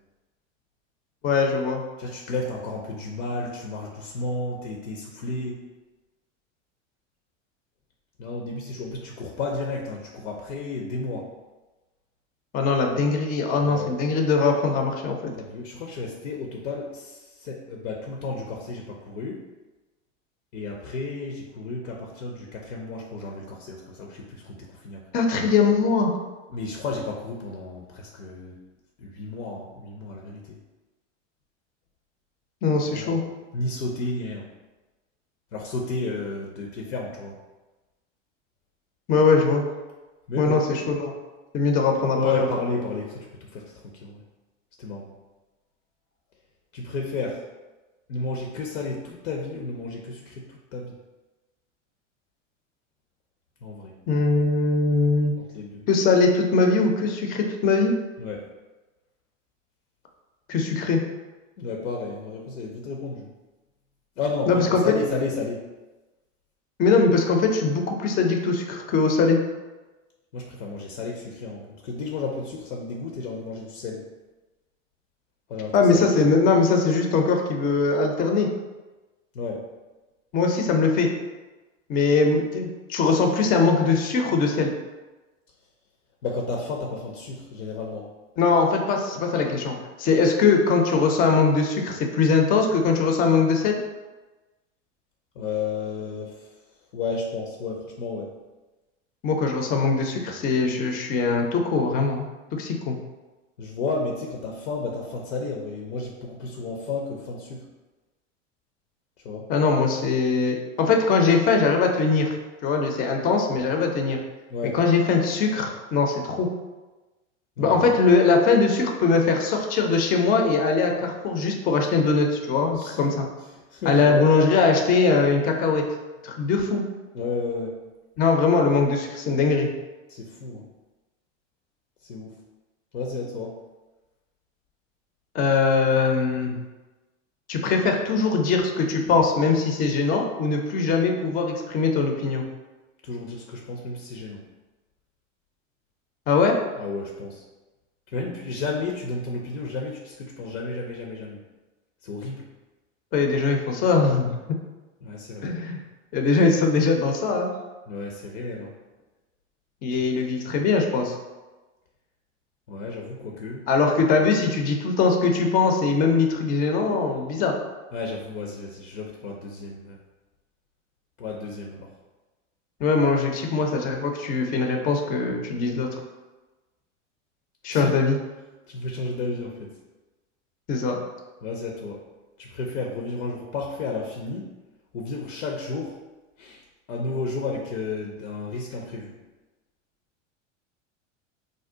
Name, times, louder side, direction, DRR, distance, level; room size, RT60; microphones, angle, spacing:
voice 1, 1.2-1.8 12.5-15.3 25.1-26.1 32.6-33.2 39.1-39.6 40.4-41.1 41.5-42.5 54.1-55.3 55.9-57.9 60.5-61.0 64.5-64.8 66.8-69.4 75.7-78.5 80.3-81.1 81.9-84.7 88.4-93.8 99.2-103.0 109.5-112.3 112.6-114.2 114.7-116.5 117.6-123.3 123.9-125.8 126.2-126.8 128.2-129.7 135.3-136.6 137.5-142.4 146.3-146.6 153.1-154.4 155.4-155.8 156.1-157.5 159.8-161.1 163.7-167.5 172.8-175.9 177.6-178.2 180.7-181.0, left 4 dB, 25° left, 3 dB, 0.3 m, -21 dB
voice 2, 2.0-5.6 8.2-11.3 13.6-13.9 15.3-19.5 20.5-25.0 26.5-28.6 29.0-30.6 32.9-33.2 33.5-34.5 35.5-37.4 40.3-40.6 42.1-44.2 44.8-45.1 46.7-47.4 48.1-51.0 53.6-54.0 55.4-55.9 58.2-58.5 61.6-63.3 64.2-65.7 70.3-74.1 75.5-76.1 79.3-79.7 86.2-88.1 95.4-96.6 96.9-98.4 103.6-107.7 109.2-109.9 114.5-114.8 117.6-117.9 122.7-123.1 123.5-124.3 127.1-127.8 130.1-130.7 132.0-132.4 132.9-133.6 143.0-144.5 146.8-147.4 148.1-151.4 152.0-152.5 155.0-155.6 157.9-158.7 159.9-160.1 162.7-163.7 167.9-170.0 171.2-171.9 177.6-177.9 178.7-179.8 181.4-182.0 182.4-184.5 184.9-186.0 186.4-189.2, left 3 dB, 75° left, 0 dB, 0.5 m, -32 dB
2.5 x 2.0 x 3.6 m, 1.2 s
hypercardioid pair, 90°, 38 cm